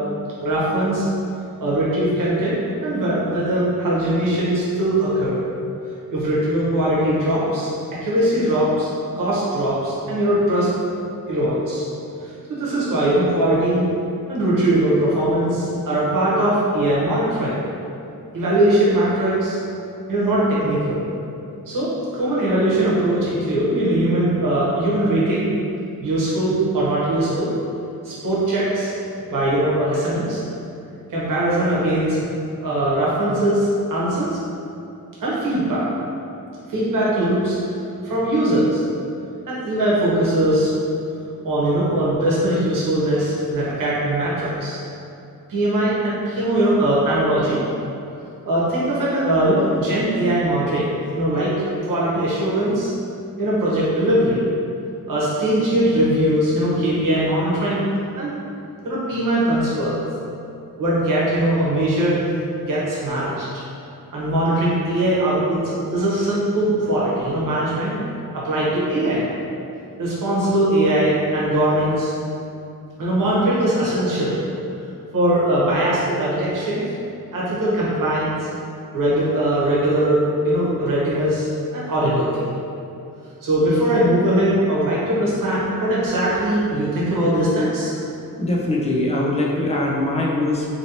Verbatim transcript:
rafts uh, retrieve chemical, and whe- whether hallucinations still occur. If retrieval quality drops, accuracy drops, cost drops, and you know trust erodes. So this is why you know quality and retrieval performance are a part of A I monitoring. Evaluation metrics, you know, not technical. So common evaluation approach include you know human uh, human rating, useful or not useful, spot checks by you know S M S, comparison against uh, references, answers, and feedback. Feedback loops from users, and E Y focuses on you know on business usefulness than academic metrics. P M I and P M O you know, uh, analogy. Uh, think of an uh, you know Gen A I monitoring, you know like quality assurance, you know project delivery, uh, staged reviews, you know K P I monitoring, and you know P M I principles. What get you know measured gets managed, and monitoring A I outputs is a simple quality you know management applied to A I. Responsible A I and governance. You know monitoring is essential for uh, bias detection, ethical compliance, regu- uh, regular you know readiness, and auditability. So before I move ahead, I would like to understand what exactly you think about these things. Definitely, I would like to add my views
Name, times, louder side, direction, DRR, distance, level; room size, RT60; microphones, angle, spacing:
voice 1, 0.4-1.1 1.6-2.6 2.8-5.3 6.1-10.7 11.3-11.9 12.2-13.9 14.3-17.6 18.3-19.6 20.1-21.0 21.7-25.5 26.0-27.5 28.0-28.9 29.3-30.4 31.1-32.2 32.6-34.4 35.2-35.9 36.7-37.6 38.0-38.8 39.5-40.7 41.4-44.8 45.5-47.6 48.5-50.9 51.1-51.5 51.8-52.9 53.4-54.5 55.1-57.9 58.1-58.3 58.8-60.0 60.8-62.3 62.6-63.6 64.1-68.0 68.3-69.2 70.0-72.1 73.0-74.4 75.1-76.8 77.3-78.5 78.9-82.5 83.4-87.9, right 1 dB, 65° right, -7 dB, 1.1 m, -20 dB
voice 2, 88.4-90.7, left 1 dB, 20° left, -4 dB, 0.5 m, -22 dB
3.0 x 2.8 x 2.8 m, 2.6 s
cardioid pair, 100°, 36 cm